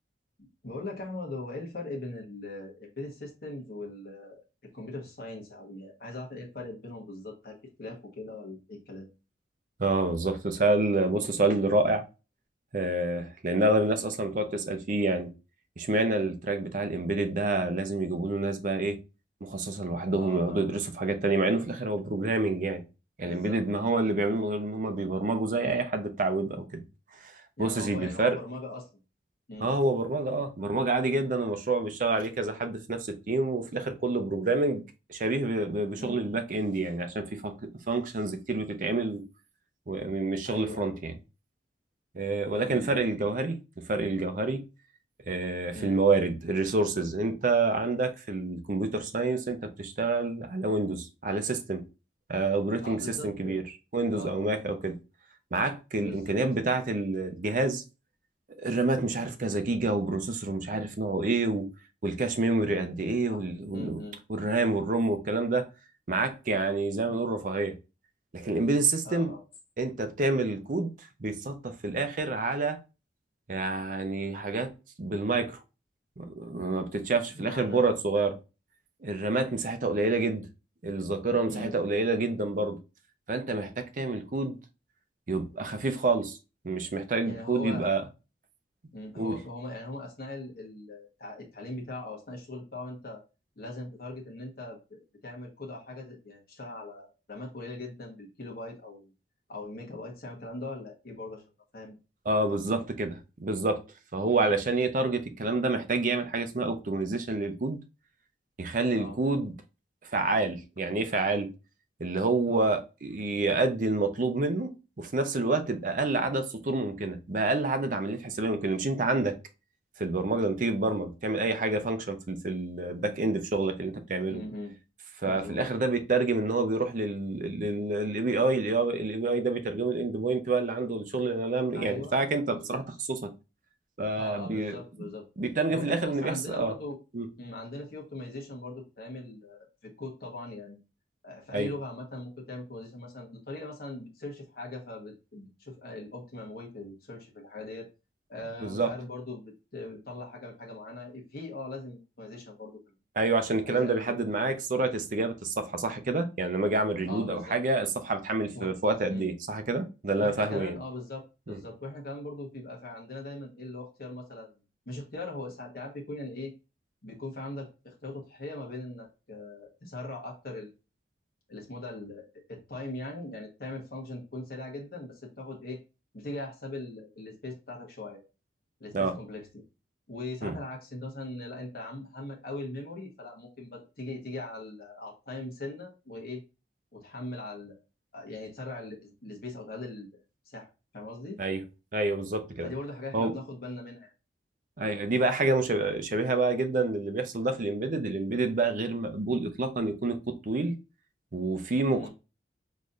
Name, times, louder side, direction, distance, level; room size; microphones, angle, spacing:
voice 1, 0.4-4.4 4.7-9.1 13.5-13.7 20.2-20.7 23.2-23.6 27.6-28.9 29.5-29.7 36.0-36.2 40.4-41.0 42.5-42.9 45.7-46.0 52.8-53.6 54.1-54.5 56.0-56.4 63.3-63.4 63.7-64.2 67.1-67.2 69.0-69.4 77.3-77.8 81.5-81.7 87.3-87.9 88.9-93.2 93.6-99.1 99.5-101.4 101.7-102.0 102.5-102.9 104.4-104.6 108.9-109.2 112.5-112.7 124.3-124.7 125.2-125.7 131.7-132.2 132.4-132.8 134.1-135.2 135.7-137.0 137.4-139.7 140.0-140.8 141.2-147.9 148.3-152.8 153.6-154.2 157.0-157.6 158.5-158.7 159.1-159.3 160.2-164.5 164.9-166.5 167.0-170.7 171.5-175.8 176.1-178.2 178.8-179.6 180.1-186.4 186.9-187.7 188.1-190.7 190.9-191.4 192.6-194.1 201.9-202.1, left 2 dB, 55° left, 1.2 m, -40 dB
voice 2, 9.8-12.0 12.7-15.3 15.8-19.0 19.4-22.8 23.2-26.8 27.2-28.4 29.6-34.8 35.1-39.2 39.9-41.1 42.1-43.6 43.9-44.6 45.3-51.8 52.3-53.6 53.9-55.0 55.5-57.8 58.6-61.7 62.0-64.0 64.3-65.7 66.1-67.7 68.3-69.3 69.8-72.8 73.5-74.7 75.0-75.6 76.2-78.4 79.0-80.5 80.8-82.8 83.3-84.6 85.3-86.4 86.6-88.0 89.2-89.4 102.3-103.8 104.1-107.8 108.6-109.5 110.1-111.5 112.0-119.4 120.0-124.4 125.2-132.8 133.1-133.3 134.0-134.8 135.4-136.7 137.1-137.3 141.5-141.7 148.6-148.9 153.2-160.8 161.5-161.6 178.9-179.1 180.4-180.5 191.4-191.6 191.9-192.7 193.1-193.3 194.8-200.7 201.3-202.1, right 2 dB, 50° right, 0.6 m, -28 dB
4.0 x 3.1 x 2.5 m
head